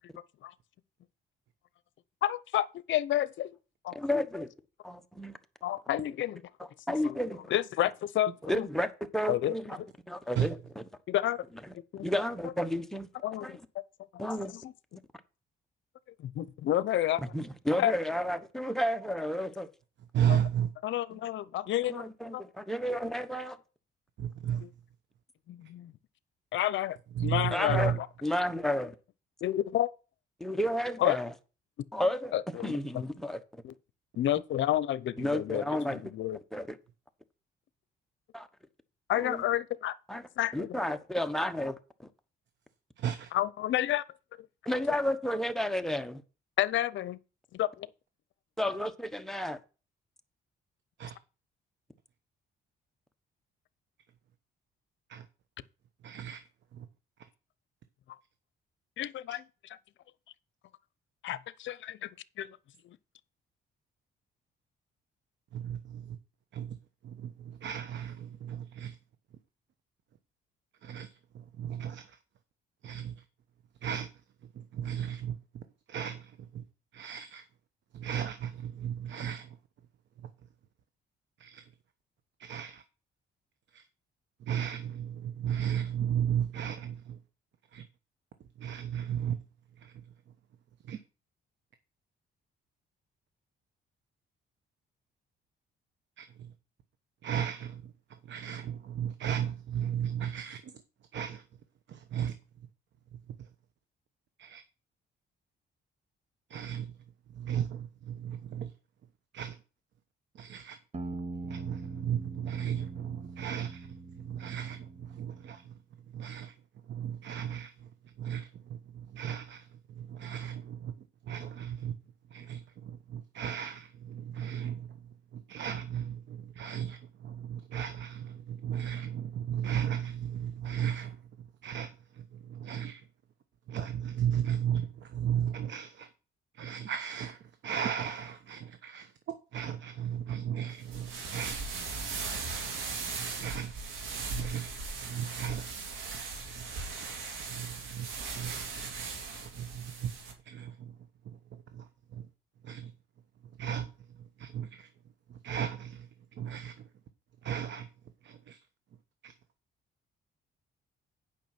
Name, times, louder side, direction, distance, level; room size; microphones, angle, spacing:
voice 1, 2.2-3.6 3.8-3.9 5.6-6.4 7.0-7.1 7.5-8.7 9.3-9.5 11.1-11.4 11.7-12.1 13.2-13.5 14.5-15.0 16.2-17.2 17.8-17.9 20.3-20.4 20.8-22.4 24.6-24.7 25.5-25.9 26.5-28.1 29.4-29.9 31.0-31.2 32.3-33.0 33.6-33.7 34.2-36.4 39.1-39.9 40.4-40.7 43.3-44.0 44.4-44.5 46.6-47.2 47.5-47.9 59.0-59.4 61.2-62.1 62.4-62.5 62.8-63.0, left 13 dB, 70° left, 0.7 m, -30 dB
voice 2, 3.9-4.5 4.8-5.4 6.6-7.4 8.5-9.8 10.1-10.9 11.5-13.1 13.4-13.6 14.2-14.6 17.2-19.7 21.9-23.6 27.5-28.0 28.2-28.9 30.4-31.4 31.9-33.6 35.2-36.8 38.3-38.5 39.1-39.5 40.1-42.1 44.7-46.2 48.6-49.6, equal, ahead, 1.1 m, -32 dB
voice 3, 20.1-20.7 24.2-24.6 27.1-28.0 43.0-43.3 51.0-51.1 55.1-55.3 56.0-56.4 56.7-56.9 65.5-66.2 66.5-66.8 67.0-69.0 70.8-72.2 72.8-73.2 73.8-74.1 74.4-75.6 75.9-76.6 76.9-77.4 77.9-79.6 81.4-81.6 82.4-82.8 83.7-83.8 84.4-87.2 87.7-87.9 88.6-89.4 89.8-90.1 90.9-91.0 96.2-96.5 97.2-97.9 98.2-100.7 101.1-101.4 101.9-102.4 103.4-103.5 104.4-104.6 106.5-107.0 107.3-108.7 109.3-109.6 110.3-110.8 111.4-115.7 116.1-116.5 116.8-121.9 122.3-133.0 133.7-136.1 136.5-141.6 142.5-142.7 143.2-144.7 145.0-145.7 146.1-146.2 146.5-146.7 147.5-148.1 148.3-149.1 149.4-150.1 150.4-151.0 151.2-152.3 152.6-152.9 153.6-154.9 155.3-156.9 157.4-157.9 158.2-158.6 159.2-159.3, right 9 dB, 65° right, 1.1 m, -35 dB
sound 1, 110.9-115.6, right 3 dB, 35° right, 2.0 m, -43 dB
sound 2, 140.8-150.3, right 4 dB, 85° right, 3.5 m, -38 dB
9.2 x 5.9 x 5.9 m
cardioid pair, 90°, 20 cm